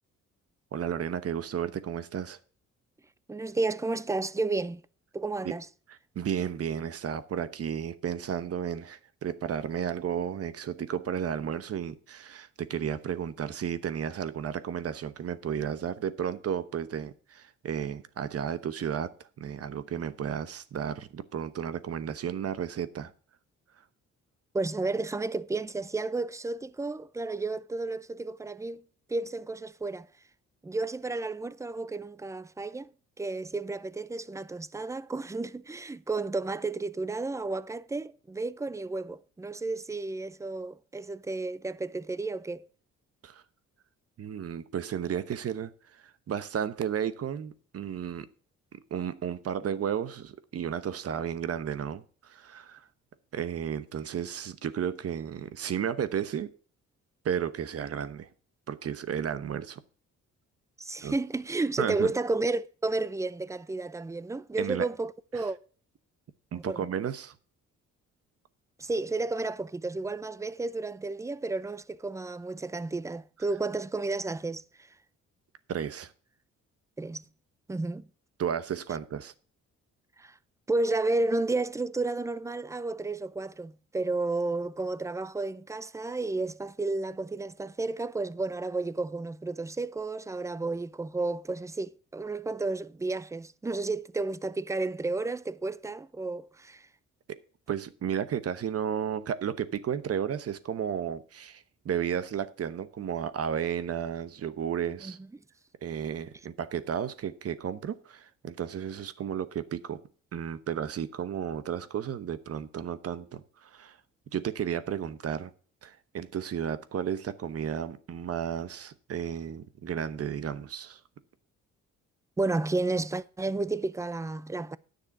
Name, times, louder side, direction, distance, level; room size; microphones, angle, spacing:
voice 1, 0.7-2.4 5.4-5.5 5.9-19.1 19.4-23.1 43.2-43.4 44.2-48.3 48.7-52.9 53.3-56.5 57.2-58.3 58.7-59.8 61.0-61.1 61.8-62.1 64.6-64.9 65.3-65.4 66.5-67.3 75.7-76.1 78.4-79.3 97.3-97.4 97.7-105.2 105.8-110.0 110.3-114.0 114.3-115.5 115.8-121.0, right 8 dB, 50° right, 1.0 m, -33 dB
voice 2, 3.3-4.8 5.1-5.7 24.5-28.8 29.1-30.1 30.6-32.9 33.2-42.7 60.8-65.6 66.6-66.9 68.8-74.9 77.0-77.2 77.7-78.1 80.2-80.4 80.7-96.9 105.0-105.1 122.4-124.8, right 3 dB, 10° right, 0.5 m, -32 dB
10.0 x 6.6 x 5.9 m
cardioid pair, 90°, 30 cm